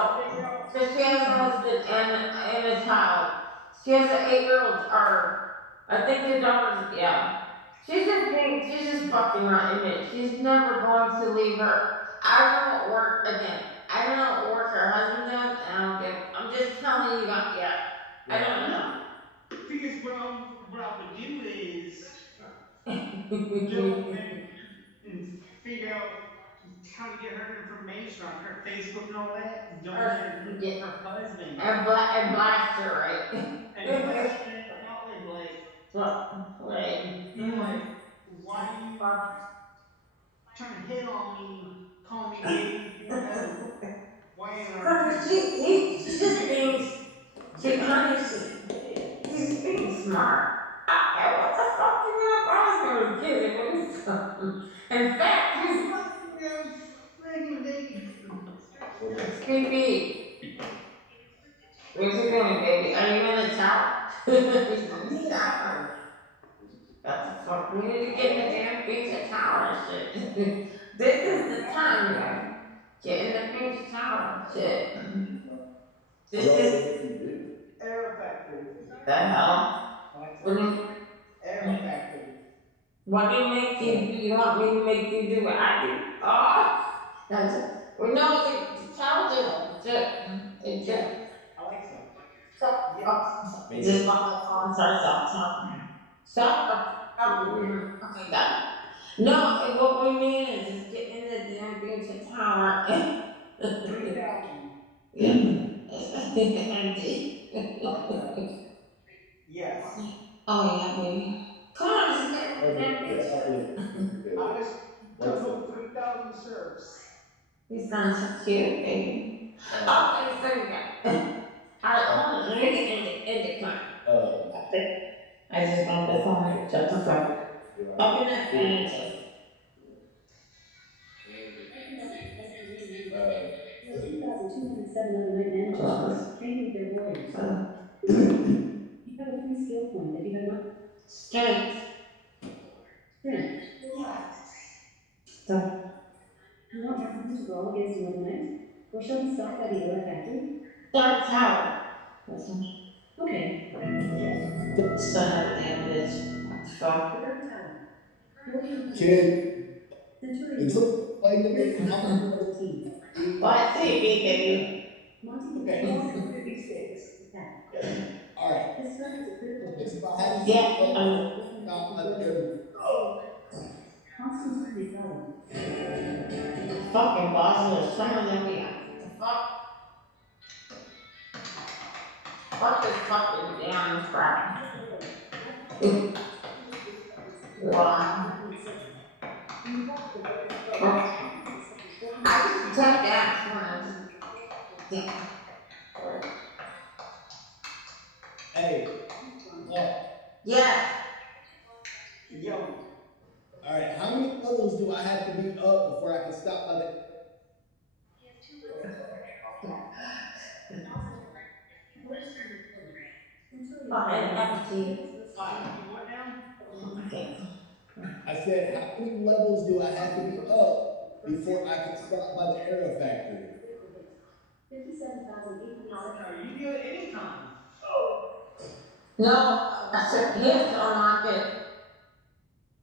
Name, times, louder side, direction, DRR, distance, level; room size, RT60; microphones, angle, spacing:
voice 1, 0.2-1.4 7.7-7.8 8.3-8.4 9.0-9.1 18.5-18.9 19.7-22.5 23.5-31.7 33.7-35.8 36.9-37.9 38.3-39.4 40.5-41.8 42.0-43.6 44.2-46.8 47.5-48.3 48.8-49.4 54.3-54.4 55.0-55.1 55.5-58.4 58.7-60.0 60.4-60.7 61.1-61.3 61.6-62.4 65.0-65.8 70.2-70.4 71.2-71.9 77.8-79.1 80.1-80.5 80.9-81.0 81.4-82.3 86.2-86.6 89.4-89.9 90.8-91.1 91.6-93.1 95.6-95.8 97.5-97.6 99.1-99.2 103.9-104.7 107.8-108.3 109.1-109.2 109.5-110.0 114.4-114.8 115.1-117.2 117.9-118.1 121.8-121.9 125.6-125.8 130.3-133.8 134.0-134.1 142.6-142.9 143.3-143.6 143.9-144.8 146.4-147.2 150.6-150.7 153.7-154.4 158.4-158.9 160.5-160.6 165.7-167.0 169.8-169.9 173.8-174.8 180.4-183.0 183.7-183.8 184.7-185.9 186.4-187.8 188.7-190.8 191.1-192.4 194.2-198.5 199.6-199.8 201.4-202.8 204.0-204.2 208.2-209.4 209.7-209.8 210.8-211.4 211.7-212.6 212.9-213.1 214.1-214.4 215.4-217.1 218.0-218.1 225.9-227.9, equal, 65° left, -8 dB, 0.9 m, -39 dB
voice 2, 0.7-3.3 3.8-5.3 5.9-7.3 7.8-11.8 12.2-13.6 13.9-17.7 18.3-18.9 22.4-22.5 22.9-23.0 23.3-23.9 29.9-30.1 30.4-30.7 31.6-33.4 33.8-34.2 35.9-37.0 37.4-37.7 39.0-39.2 42.4-42.5 43.1-43.4 44.8-46.8 47.6-48.4 49.3-50.4 50.9-55.8 59.5-60.0 61.9-63.9 64.3-65.7 67.0-67.2 67.5-72.5 73.0-75.3 76.3-76.7 79.1-79.7 80.4-80.8 81.6-81.8 83.1-86.7 87.3-87.6 88.0-89.5 89.8-91.0 92.6-92.7 93.0-93.1 93.7-95.5 96.3-96.8 97.2-97.8 98.1-98.5 98.9-103.0 103.6-103.7 105.1-105.3 105.9-107.2 107.5-107.6 110.0-110.1 110.5-111.5 111.7-113.3 113.8-114.1 117.7-119.3 119.6-121.2 121.8-123.8 124.7-124.8 125.5-127.4 128.0-129.2 131.7-132.1 132.4-133.1 133.8-136.1 136.4-137.6 138.0-138.2 139.2-140.6 141.1-141.6 143.2-143.4 143.8-143.9 145.5-145.6 146.7-148.4 148.9-150.4 150.9-151.7 152.3-152.7 153.2-153.5 153.8-157.7 158.5-159.0 160.2-160.8 161.5-162.8 163.1-164.7 165.2-166.0 167.3-167.5 167.7-168.1 169.0-169.8 170.2-171.7 172.0-172.4 172.7-173.1 173.5-173.7 174.2-175.2 175.5-179.4 182.6-185.0 185.4-185.5 185.8-186.0 187.6-188.7 189.6-189.8 190.3-190.4 190.7-190.9 192.0-194.1 194.9-195.0 196.0-196.2 199.5-199.7 200.4-200.8 208.6-211.2 212.0-212.6 213.5-215.3 215.5-215.6 216.6-217.5 218.0-218.1 221.2-221.3 224.7-225.9 227.8-228.2 228.6-228.7 229.2-231.5, equal, 40° right, -9 dB, 0.5 m, -26 dB
voice 3, 67.7-68.6 74.5-74.6 75.3-75.6 76.3-77.4 83.8-84.0 93.7-93.9 97.3-97.7 105.2-105.6 112.6-112.8 113.1-113.6 114.2-114.5 115.2-115.3 119.7-120.0 122.1-122.2 124.0-124.6 126.0-126.2 126.5-126.9 127.8-128.0 128.5-128.7 129.8-129.9 131.3-131.6 132.1-132.2 133.1-133.5 133.9-134.1 138.1-138.6 158.9-159.3 160.6-160.8 161.2-162.0 162.3-162.4 163.1-163.5 165.7-165.8 168.4-168.6 169.8-170.3 170.8-170.9 171.7-172.3 198.5-198.8 199.7-199.9 203.6-206.2 206.4-206.8 218.3-220.7 221.3-221.8 222.1-223.5, left 2 dB, 90° left, -1 dB, 0.5 m, -26 dB
2.6 x 2.1 x 2.3 m, 1.1 s
head